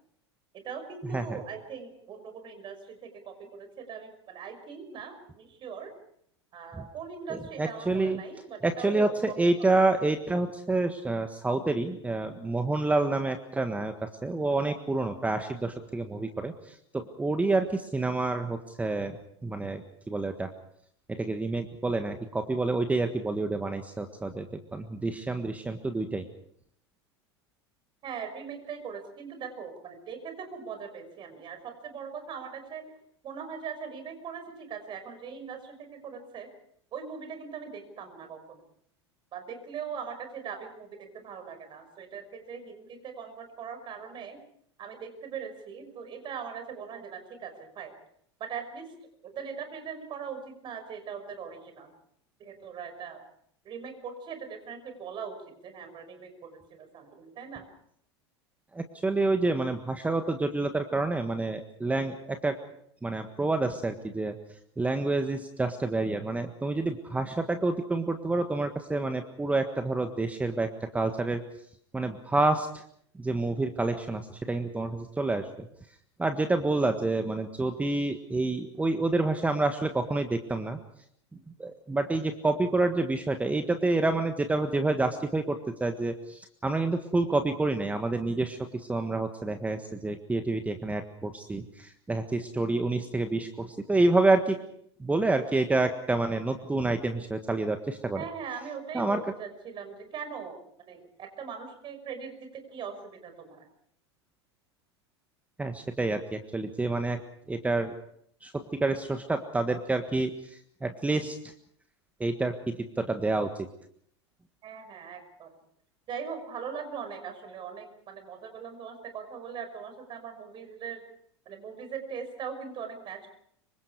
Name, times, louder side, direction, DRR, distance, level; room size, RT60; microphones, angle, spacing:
voice 1, 0.6-5.9 6.5-9.1 9.6-9.8 28.0-32.8 33.2-36.5 36.9-38.6 39.3-44.4 44.8-47.9 48.4-48.9 49.2-51.9 52.4-53.2 53.6-55.4 55.6-57.7 98.1-100.6 100.9-103.7 114.6-115.5 116.1-121.0 121.5-123.3, right 6 dB, 35° right, 7 dB, 5.7 m, -40 dB
voice 2, 7.3-8.2 8.6-19.2 19.4-20.5 21.2-26.3 58.7-62.6 63.0-64.3 64.8-71.4 71.9-72.8 73.2-75.7 76.2-80.8 81.6-94.6 95.0-98.2 98.9-99.2 105.6-107.2 107.5-107.9 108.4-111.4 112.2-113.7, right 2 dB, 10° right, 8 dB, 1.5 m, -28 dB
26.5 x 24.5 x 4.8 m, 0.68 s
figure-of-eight pair, 85°, 15 cm